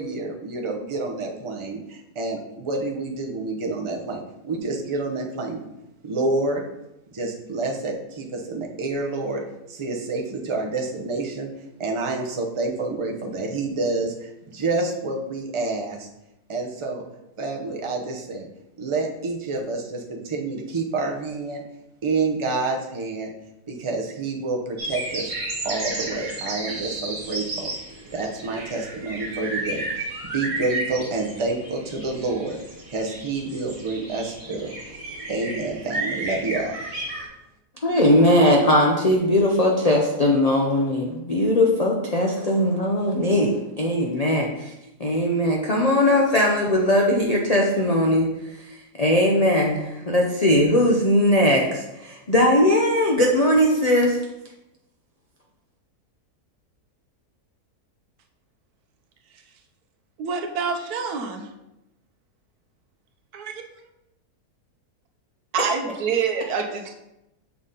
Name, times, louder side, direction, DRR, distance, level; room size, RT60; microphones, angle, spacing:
voice 1, 0.0-5.6 6.0-6.6 7.1-9.4 9.7-11.5 11.8-16.1 16.5-17.0 17.4-18.5 18.8-21.6 22.0-23.3 23.7-25.3 25.6-27.7 28.1-32.6 32.9-34.7 35.3-36.7, right 3 dB, 30° right, 0 dB, 0.5 m, -28 dB
sound 1, 24.8-37.3, right 2 dB, 50° right, 1.8 m, -33 dB
voice 2, 37.8-44.7 45.0-48.3 49.0-54.2, left 1 dB, 50° left, -1 dB, 0.4 m, -19 dB
voice 3, 60.2-61.5 63.3-63.6 65.5-66.9, right 6 dB, 75° right, 4 dB, 1.2 m, -26 dB
7.1 x 4.0 x 3.7 m, 0.90 s
omnidirectional pair, 1.7 m